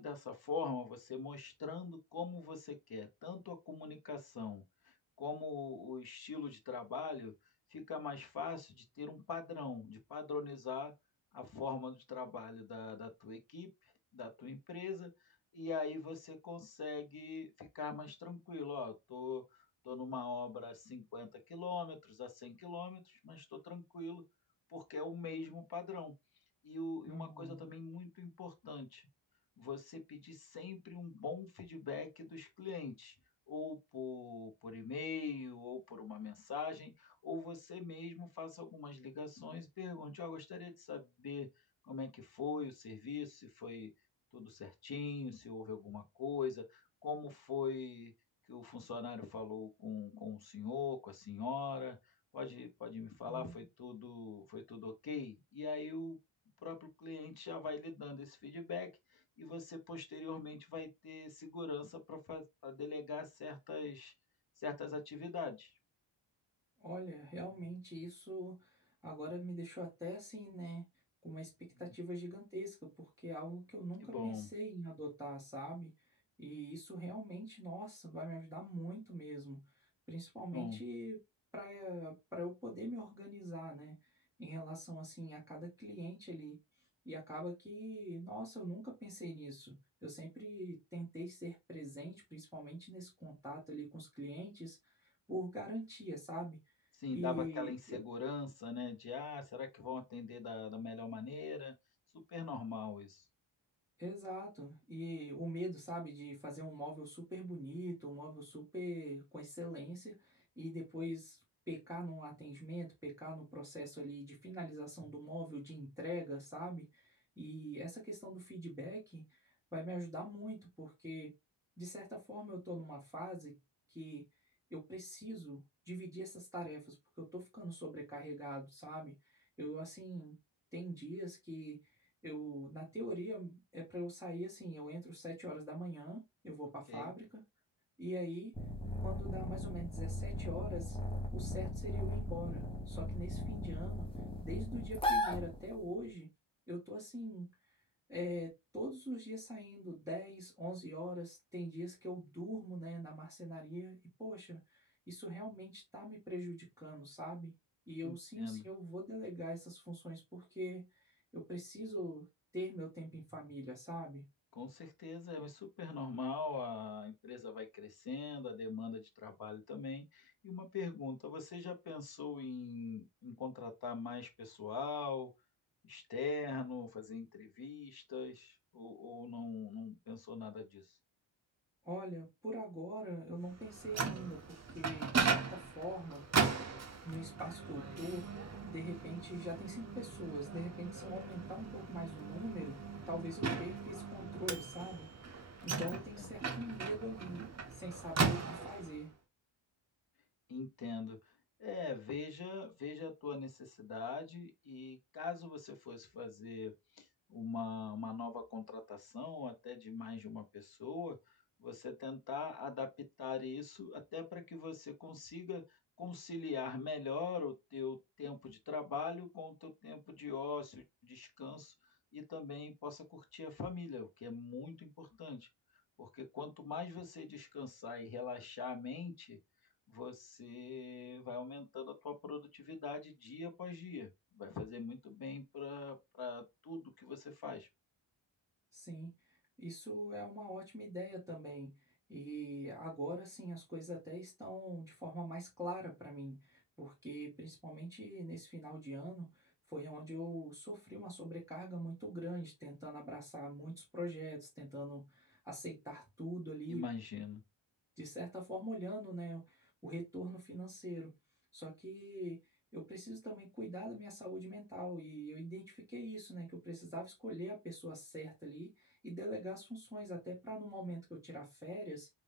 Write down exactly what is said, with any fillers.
Dessa forma, você mostrando como você quer, tanto a comunicação como o estilo de trabalho, fica mais fácil de ter um padrão, de padronizar a forma de trabalho da da tua equipe, da tua empresa, e aí você consegue ficar mais tranquilo: "Ó, tô tô numa obra a cinquenta quilômetros, a cem quilômetros, mas estou tranquilo, porque é o mesmo padrão". E o e uma coisa Uhum. também muito importante, você pedir sempre um bom feedback dos clientes, ou por por e-mail, ou por uma mensagem, ou você mesmo faça algumas ligações e pergunte: "Ó, gostaria de saber como é que foi o serviço, se foi tudo certinho, se houve alguma coisa, como foi que o funcionário falou com com o senhor, com a senhora, pode pode me falar, Uhum. foi tudo foi tudo ok?". E aí o próprio cliente já vai lhe dando esse feedback e você posteriormente vai ter segurança para para delegar certas certas atividades. Olha, realmente isso agora me deixou até assim, né, com uma expectativa gigantesca, porque é algo que eu Que nunca bom. pensei em adotar, sabe? E isso realmente, nossa, vai me ajudar muito mesmo, Que bom. principalmente para para eu poder me organizar, né, em relação assim a cada cliente ali. E acaba que, nossa, eu nunca pensei nisso. Eu sempre tentei ser presente, principalmente nesse contato ali com os clientes, por garantia, sabe? Sim, dava aquela E eu insegurança, né, de: "Ah, será que vão atender da da melhor maneira?". Super normal isso. exato. E o medo, sabe, de fazer um móvel super bonito, um móvel super com excelência e depois pecar no atendimento, pecar no processo ali de finalização do móvel, de entrega, sabe. E essa questão do feedback vai me ajudar muito, porque de certa forma eu estou numa fase que eu preciso dividir essas tarefas, porque eu estou ficando sobrecarregado, sabe. Eu, assim, tem dias que eu na teoria é para eu sair, assim, eu entro sete horas da manhã, eu vou para a Ok. fábrica, e aí quando dá mais ou menos dezessete horas, o certo seria eu ir embora. Só que nesse fim de ano, desde o dia primeiro até hoje, eu tô assim, eh, todos os dias saindo dez, onze horas, tem dias que eu durmo, né, na marcenaria e poxa, isso realmente tá me prejudicando, sabe. E eu sim, sim, Entendo. eu vou delegar essas funções, porque eu preciso ter meu tempo em família, sabe. Com certeza, é super normal, a empresa vai crescendo, a demanda de trabalho também. E uma pergunta, você já pensou em em contratar mais pessoal externo, fazer entrevistas, ou ou não não pensou nada disso? Olha, por agora eu não pensei ainda, porque de certa forma no espaço que eu tô, de repente já tem cinco pessoas, de repente se eu aumentar um pouco mais o número, talvez eu perca esse controle, sabe. Então eu tenho certo medo ali, sem saber o que fazer. Entendo. É, veja veja a tua necessidade e caso você fosse fazer uma uma nova contratação ou até de mais de uma pessoa, você tentar adaptar isso até para que você consiga conciliar melhor o teu tempo de trabalho com o teu tempo de ócio, descanso e também possa curtir a família, o que é muito importante, porque quanto mais você descansar e relaxar a mente, você vai aumentando a tua produtividade dia após dia. Vai fazer muito bem para pra tudo que você faz. Sim, isso é uma ótima ideia também. E agora sim, as coisas até estão de forma mais clara para mim, porque principalmente nesse final de ano foi onde eu sofri uma sobrecarga muito grande, tentando abraçar muitos projetos, tentando aceitar tudo ali, Imagino. de certa forma olhando, né, o retorno financeiro. Só que eu preciso também cuidar da minha saúde mental e eu identifiquei isso, né, que eu precisava escolher a pessoa certa ali e delegar as funções, até para no momento que eu tirar férias,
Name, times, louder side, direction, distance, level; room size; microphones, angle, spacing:
voice 1, 0.0-7.3 7.7-10.9 11.3-13.7 14.1-19.4 19.8-24.2 24.7-26.1 26.6-29.0 29.6-33.1 33.5-41.5 41.8-43.9 44.3-48.1 48.5-52.0 52.3-56.2 56.6-64.1 64.6-65.7 74.0-74.5 80.5-80.8 97.0-101.7 102.1-103.2 136.9-137.1 158.0-158.6 164.5-175.3 175.8-181.0 195.9-196.3 200.5-201.3 201.6-211.2 211.6-215.6 216.0-221.7 222.1-225.5 226.0-229.4 229.9-234.1 234.3-237.7 256.7-257.4, left 5 dB, 50° left, 1.0 m, -43 dB
voice 2, 27.1-27.6 53.3-53.5 66.8-68.8 69.0-70.8 71.2-75.9 76.4-79.6 80.1-81.2 81.5-84.0 84.4-86.6 87.0-89.7 90.0-94.8 95.3-96.6 97.1-98.0 104.0-111.4 111.7-119.4 119.7-121.3 121.8-123.5 123.9-124.2 124.7-130.3 130.7-131.8 132.2-137.4 138.0-138.5 139.0-141.0 141.3-144.1 144.4-146.3 146.7-147.5 148.1-157.5 157.9-162.2 162.5-164.2 181.8-186.2 187.0-192.8 193.1-195.1 195.6-197.4 197.8-199.1 238.7-239.1 239.6-241.7 242.1-256.8 258.0-261.1 261.5-262.4 262.7-272.1, equal, 5° right, 1.6 m, -44 dB
sound 1, 138.5-146.0, left 1 dB, 10° left, 1.1 m, -38 dB
Microwave oven, 183.6-199.0, right 4 dB, 35° right, 0.6 m, -38 dB
3.8 x 2.5 x 3.4 m
wide cardioid pair, 115°, 48 cm